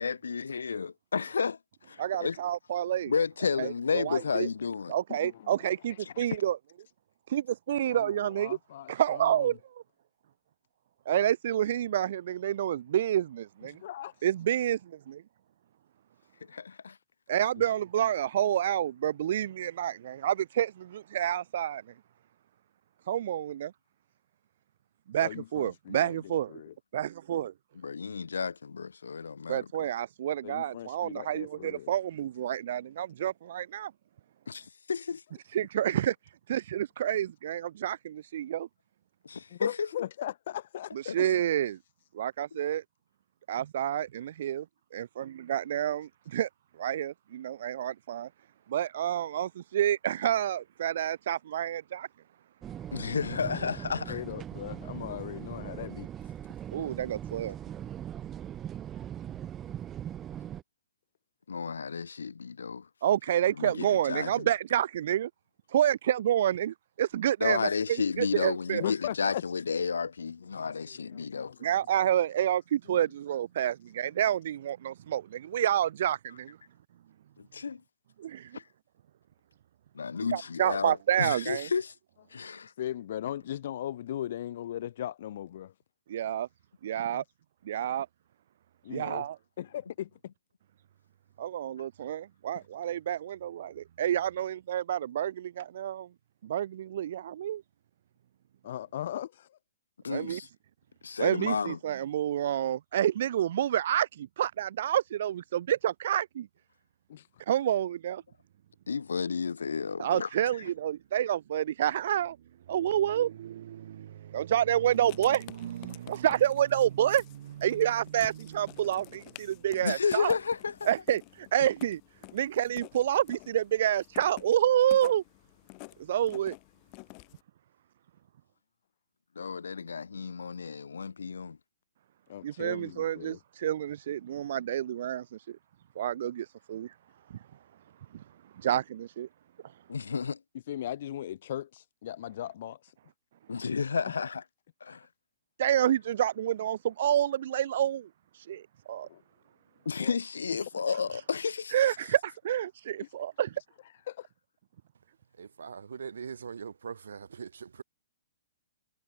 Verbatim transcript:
Happy as hell. I got a call parlay. Bro, telling okay, neighbors how you doing. Okay, okay, keep the speed up, nigga. Keep the speed up, young nigga. Come on. Hey, they see Laheem out here, nigga. They know it's business, nigga. It's business, nigga. Hey, I've been on the block a whole hour, bro. Believe me or not, nigga. I've been texting the group chat outside, nigga. Come on, now. Back and forth, back and forth, back and forth. Bro, you ain't jacking, bro, so it don't matter. Bro, twin, I swear to God, I don't know how you gonna hear the phone moving right now, nigga. I'm jumping right now. This shit crazy. This shit is crazy, gang. I'm jocking this shit, yo. But shit, like I said, outside in the hill, in front of the goddamn, right here, you know, ain't hard to find. But um, on some shit, fat ass chopping my hand jocking. Straight up, bro. I'm already knowing how that be. Ooh, that got twelve. Knowing how that shit be, though. Okay, they kept going, nigga. I'm back jocking, nigga. twelve kept going, nigga. It's a good day. Know how that shit be, though, when you get the jocking with the A R P. You know how that shit be, though. Now, I heard A R P twelve just rolled past me, gang. They don't even want no smoke, nigga. We all jocking, nigga. Nah, new chop my style, gang. Feel me, bro? Don't just don't overdo it. They ain't gonna let us drop no more, bro. Yeah, yeah, yeah, yeah. Hold on, little twin. Why, why they back window like that? Hey, y'all know anything about a burgundy goddamn burgundy look? Y'all mean? Uh uh. Let me let me see something move wrong. Hey, nigga was moving Aki. Pop that dog shit over. So bitch, I'm cocky. Come on now. He funny as hell. I'll tell you though. You think I'm funny? Oh, whoa, whoa. Don't drop that window, boy. Don't drop that window, boy. Hey, you hear how fast he trying to pull off? You see this big ass chop? Hey, hey, nigga can't even pull off. You see that big ass chop? Ooh, it's over with. No, they done got him on there at one P M I'm you feel me? So I'm just chilling and shit, doing my daily rounds and shit before I go get some food. Jocking and shit. You feel me? I just went to church, got my drop box. Damn, he just dropped the window on some. Oh, let me lay low. Shit, fuck. Shit, fuck. Shit, fuck. Hey, Fire, who that is on your profile picture, bro?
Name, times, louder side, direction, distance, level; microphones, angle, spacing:
voice 1, 0.0-1.6 1.9-2.4 3.1-4.9 6.0-6.1 16.4-17.0 27.7-29.9 34.5-35.2 39.2-39.9 52.9-54.2 61.5-62.9 63.5-64.5 67.4-71.5 77.4-77.8 78.5-78.6 79.9-81.9 82.3-82.7 91.8-91.9 100.0-100.5 101.0-101.8 108.9-110.3 119.8-120.9 122.4-122.5 129.3-131.6 139.9-140.4 143.5-144.4 144.8-145.1 149.8-151.9, left 5 dB, 90° left, 1.2 m, -32 dB
voice 2, 2.0-3.1 3.6-4.5 4.9-6.6 7.3-8.6 8.9-9.6 11.1-13.8 14.2-14.8 15.1-15.2 17.3-21.8 23.1-23.7 25.1-26.5 26.9-27.5 29.5-33.9 35.5-36.2 36.5-38.7 41.1-41.8 42.1-42.8 43.5-44.6 44.9-46.5 46.8-48.3 48.7-52.1 56.7-57.5 63.0-65.3 65.7-67.6 68.2-68.8 71.6-76.6 78.2-78.5 80.3-81.7 86.1-86.5 86.8-87.2 87.7-88.1 88.9-89.3 91.4-96.1 96.4-97.6 100.1-100.4 101.2-106.5 107.5-108.2 110.0-112.4 112.7-120.3 120.9-122.0 122.3-125.2 126.0-126.5 132.4-135.5 136.0-136.9 138.6-139.3 145.6-148.1 148.3-149.1 151.7-153.5, right 11 dB, 60° right, 0.9 m, -28 dB
voice 3, 5.1-6.4 7.9-9.6 13.7-14.2 25.2-26.7 30.4-31.9 39.5-41.3 53.3-53.6 54.1-56.3 56.8-56.9 68.8-69.4 70.6-71.9 72.8-73.0 80.1-80.5 82.6-85.7 87.1-87.2 88.8-89.3 89.6-90.3 92.5-92.6 98.6-99.6 107.1-107.4 132.3-133.4 140.7-142.9 149.0-149.2 150.0-150.2 153.0-153.1 153.9-154.3, left 11 dB, 60° left, 2.9 m, -39 dB
sound 1, 52.6-60.6, right 10 dB, 20° right, 2.2 m, -40 dB
Writing, 114.9-127.4, left 40 dB or more, 35° left, 2.1 m, -50 dB
voice 4, 155.4-157.8, right 6 dB, 80° right, 2.4 m, -41 dB
hypercardioid pair, 140°, 0 cm